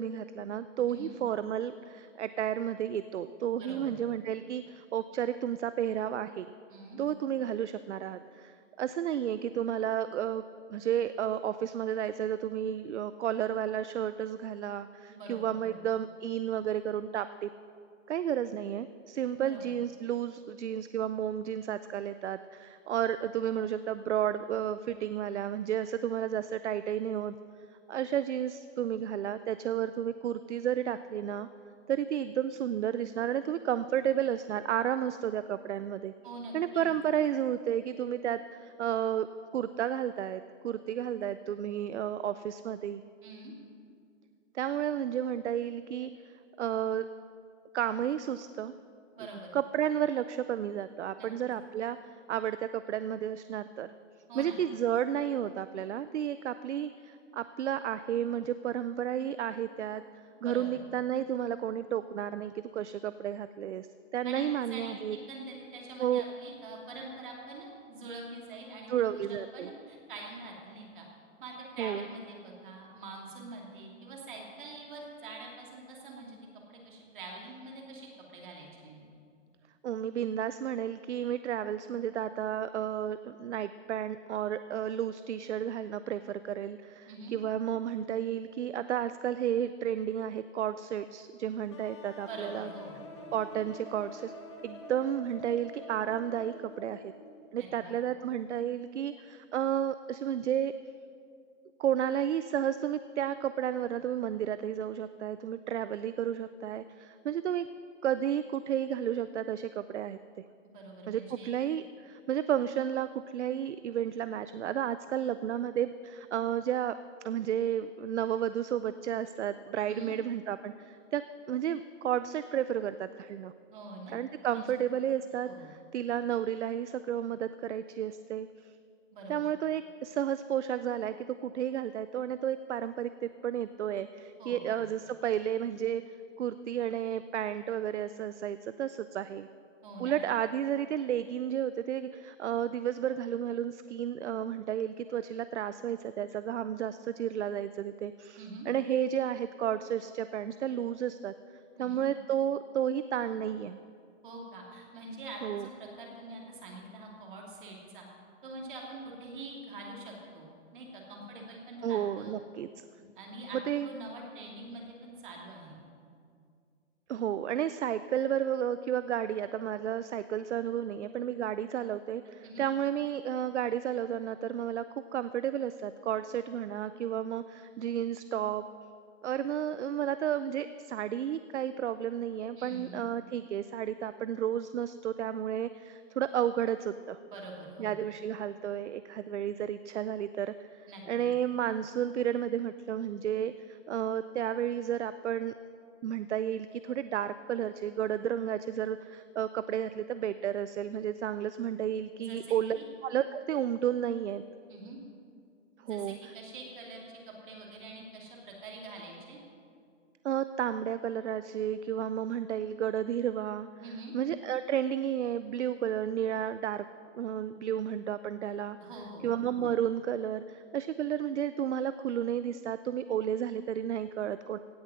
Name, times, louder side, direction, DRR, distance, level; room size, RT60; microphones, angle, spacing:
voice 1, 0.0-6.5 7.0-10.4 10.7-17.5 18.1-27.3 27.9-31.5 31.9-36.1 36.5-39.3 39.5-43.0 44.5-46.3 46.6-47.1 47.7-48.7 49.5-53.9 54.4-60.0 60.4-65.2 66.0-66.2 68.9-69.7 71.8-72.1 79.8-92.7 93.3-94.3 94.6-97.1 97.5-100.7 101.8-107.7 108.0-110.2 111.1-117.0 117.2-123.5 124.1-128.7 129.3-131.2 131.4-139.5 140.0-151.3 151.8-153.8 155.4-155.7 161.8-162.7 163.7-163.9 167.1-174.8 175.1-178.6 179.2-187.2 187.8-195.5 196.0-202.8 203.0-204.4 205.9-206.2 210.2-213.7 214.1-216.9 217.1-218.8 219.2-224.6, right 10 dB, 65° right, 13 dB, 0.5 m, -32 dB
voice 2, 3.6-3.9 6.7-7.0 15.1-15.8 19.4-19.7 36.2-36.9 43.2-43.5 49.1-49.5 51.2-51.5 54.3-54.6 60.4-60.8 64.2-64.4 64.7-71.1 71.4-76.4 76.7-79.0 87.1-87.4 92.2-93.3 97.6-98.0 110.7-111.5 119.9-120.1 123.7-124.2 124.5-124.7 125.4-125.7 129.1-129.4 134.4-134.9 139.8-140.1 148.4-148.7 151.8-152.0 154.2-158.0 158.4-162.4 163.0-163.6 163.8-165.8 172.4-172.6 182.6-183.0 187.3-188.0 190.9-191.3 202.2-202.9 204.7-205.0 205.8-209.4 213.8-214.2 218.8-219.3, right 2 dB, 40° right, -1 dB, 2.7 m, -45 dB
sound 1, 91.7-97.5, left 2 dB, 25° left, 0.8 m, -47 dB
17.0 x 6.6 x 7.6 m, 2.3 s
hypercardioid pair, 175°, 38 cm